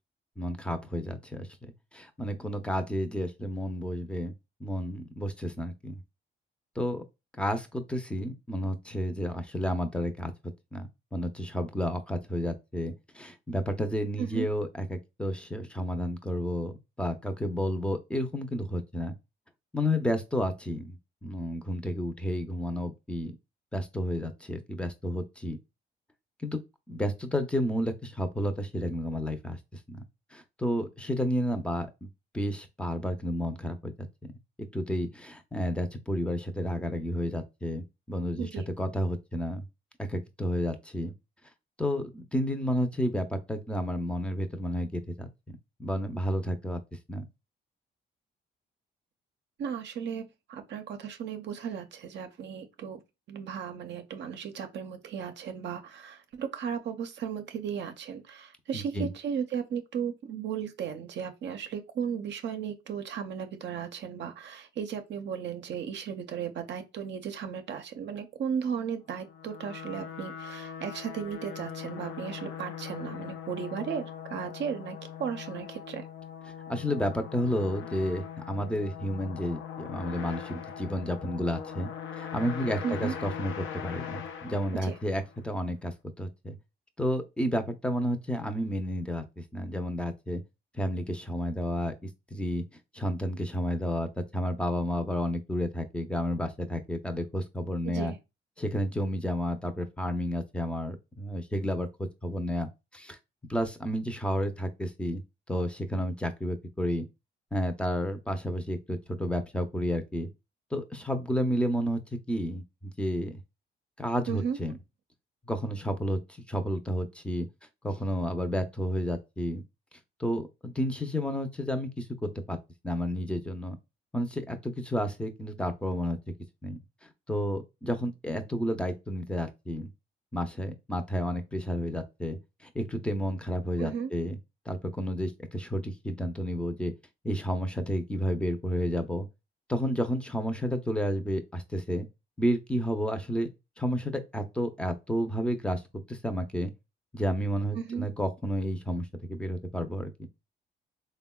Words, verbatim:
মন খারাপ হয়ে যাচ্ছে আসলে। মানে কোন কাজে যে আসলে মন বসবে, মন বসতেছে না আরকি। তো কাজ করতেছি, মনে হচ্ছে যে আসলে আমার দ্বারাই কাজ হচ্ছে না। মনে হচ্ছে সবগুলা অকাজ হয়ে যাচ্ছে। ব্যাপারটা যে হু, হু। নিজেও একাকিত্ব স সমাধান করব বা কাউকে বলবো, এরকম কিন্তু হচ্ছে না। মনে হয় ব্যস্ত আছি। উম ঘুম থেকে উঠেই ঘুমানো অব্দি ব্যস্ত হয়ে যাচ্ছি আরকি, ব্যস্ত হচ্ছি। কিন্তু ব্যস্ততার যে মূল একটা সফলতা, সেটা কিন্তু আমার লাইফে আসতেছে না। তো সেটা নিয়ে না বা বেশ বারবার কিন্তু মন খারাপ হয়ে যাচ্ছে। একটুতেই অ্যা দেখা যাচ্ছে পরিবারের সাথে রাগারাগি হয়ে যাচ্ছে। বন্ধুদের জি। সাথে কথা হচ্ছে না। একাকিত্ব হয়ে যাচ্ছি। তো দিন, দিন মনে হচ্ছে এই ব্যাপারটা কিন্তু আমার মনের ভেতর মনে হয় গেঁথে যাচ্ছে। মানে ভালো থাকতে পারতেছি না। না আসলে আপনার কথা শুনেই বোঝা যাচ্ছে যে আপনি একটু ভা মানে একটু মানসিক চাপের মধ্যেই আছেন বা একটু খারাপ অবস্থার মধ্যে দিয়ে আছেন। তো জি। সেক্ষেত্রে যদি আপনি একটু বলতেন যে আপনি আসলে কোন বিষয় নিয়ে একটু ঝামেলার ভিতরে আছেন, বা এই যে আপনি বললেন যে ইসের ভিতরে বা দায়িত্ব নিয়ে যে ঝামেলাটা আছেন, মানে কোন ধরনের দায়িত্বটা আসলে আপনি একসাথে নিতে চাচ্ছেন বা আপনি আসলে পারছেন না? মানে পরিবারের, কাজের নাকি পড়াশোনার ক্ষেত্রে? আসলে ব্যাপারটা হলো যে, আমাদের হিউম্যান যে আমাদের মানসিক যে জীবনযাপনগুলো আছে, আমরা কিন্তু হুম, একটা কাজ হুম। কখনো করতে পারি না। যেমন দেখা জি। যাচ্ছে একসাথে অনেক কাজ করতে হচ্ছে। তো এই ব্যাপারটা মনে হচ্ছে আমি মেনে নিতে পারতেছি না। যেমন দেখা যাচ্ছে ফ্যামিলিকে সময় দেওয়া, স্ত্রী, সন্তানকে সময় দেওয়া। তাছাড়া আমার বাবা-মা আবার অনেক দূরে থাকে, গ্রামের বাসায় থাকে। তাদের খোঁজখবর জি। নেয়া। সেখানে জমি-জমা, তারপরে ফার্মিং আছে আমার। আ সেগুলো আবার খোঁজখবর নেয়া। প্লাস আমি যে শহরে থাকতেছি, তো সেখানে আমি চাকরি-বাকরি করি। হ্যাঁ, তার পাশাপাশি একটু ছোট ব্যবসাও করি আরকি। তো সবগুলা মিলে মনে হচ্ছে কি যে কাজ হুম, হুম। হচ্ছে। কখনো সফল হচ্ছি সফলতা হচ্ছি, কখনো আবার ব্যর্থ হয়ে যাচ্ছি। তো দিন শেষে মনে হচ্ছে যে আমি কিছু করতে পারতেছি না আমার নিজের জন্য। মনে হচ্ছে এত কিছু আছে, কিন্তু তারপরেও মনে হচ্ছে কিছু নেই। তো যখন এতগুলো দায়িত্ব নিতে যাচ্ছি, মাসায় মাথায় অনেক প্রেশার হয়ে যাচ্ছে। একটুতেই মন খারাপ হয়ে হুম, হুম। যাচ্ছে। তারপর কোনো যে একটা সঠিক সিদ্ধান্ত নিবো যে এই সমস্যা থেকে কিভাবে বের করে হয়ে যাবো। তখন যখন সমস্যাটা চলে আসবে আসতেছে, বের কি হবো আসলে, সমস্যাটা এত, এতভাবে গ্রাস করতেছে আমাকে যে আমি মনে হুম, হচ্ছে হুম। না কখনো এই সমস্যা থেকে বের হতে পারবো আরকি।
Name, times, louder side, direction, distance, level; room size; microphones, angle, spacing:
voice 1, 0.4-1.5 1.9-4.3 4.6-6.0 6.8-7.0 7.4-10.3 10.7-16.7 17.0-19.1 19.7-23.3 23.7-25.6 26.4-26.6 26.9-29.6 29.9-30.0 30.3-32.1 32.3-34.1 34.7-38.5 38.8-39.7 40.0-41.1 41.8-45.3 45.8-46.8 47.1-47.2 58.7-59.1 76.7-81.9 82.2-86.6 87.0-90.4 90.7-91.9 92.3-92.6 92.9-98.1 98.6-101.9 102.2-103.2 103.5-105.2 105.5-107.0 107.5-110.3 110.7-112.0 112.3-112.6 113.0-113.4 114.0-114.7 115.4-116.2 116.5-117.5 117.8-119.6 120.2-122.6 122.8-123.8 124.1-126.2 126.6-126.8 127.3-129.9 130.3-134.4 134.7-136.9 137.2-139.3 139.7-142.1 142.4-143.5 143.8-145.8 146.1-146.7 147.1-150.3, equal, 5° left, 0.5 m, -31 dB
voice 2, 49.6-53.0 53.3-76.0 82.8-83.1 84.8-84.9 97.8-98.2 114.3-114.6 133.8-134.1 147.7-148.1, right 7 dB, 65° right, 0.5 m, -35 dB
sound 1, 69.2-85.5, left 8 dB, 85° left, 0.5 m, -41 dB
3.5 x 2.1 x 2.2 m
cardioid pair, 90°, 20 cm